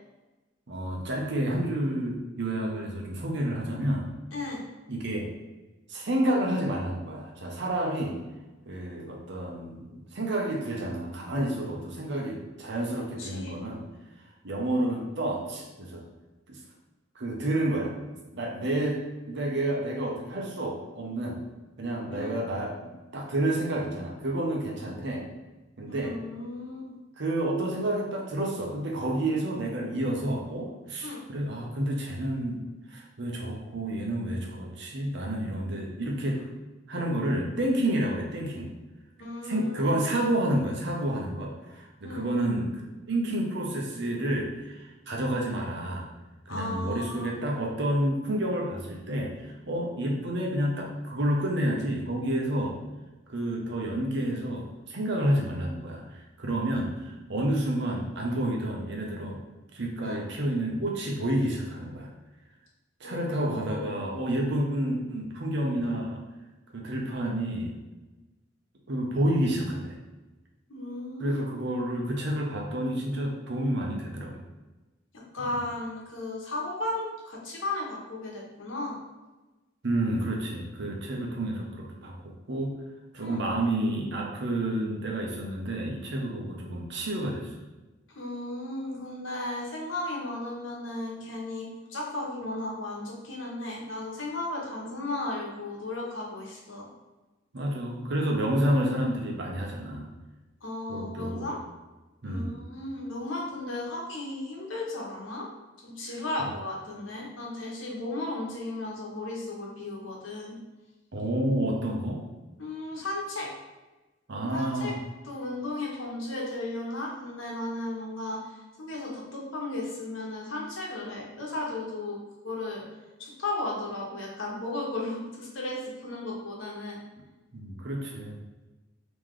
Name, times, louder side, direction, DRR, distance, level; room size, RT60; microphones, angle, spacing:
voice 1, 0.7-4.1 4.9-5.3 5.9-8.2 8.7-13.8 14.4-16.0 16.5-16.6 17.1-19.0 19.3-21.4 21.8-25.2 25.8-26.2 27.2-36.5 36.9-38.7 39.4-46.1 46.5-52.8 53.3-59.4 59.7-62.1 63.0-66.2 66.7-67.8 68.9-70.0 71.2-74.4 75.5-75.6 79.8-82.7 83.1-87.5 97.5-100.1 100.9-101.5 102.2-102.6 106.4-106.5 111.1-112.2 114.3-115.0 127.5-128.4, right 1 dB, 65° right, 0 dB, 0.8 m, -30 dB
voice 2, 4.3-4.6 13.2-13.5 22.1-22.3 25.9-27.0 31.0-31.2 39.2-39.9 42.0-42.3 46.5-47.3 60.0-60.2 63.0-64.5 70.7-71.4 75.1-79.0 83.2-83.4 88.1-96.9 100.6-101.6 102.3-105.5 105.8-110.6 112.6-113.5 114.4-114.9 115.2-122.2 122.4-122.8 123.2-127.0, left 2 dB, 85° left, -2 dB, 1.1 m, -35 dB
3.2 x 3.0 x 3.7 m, 1.1 s
head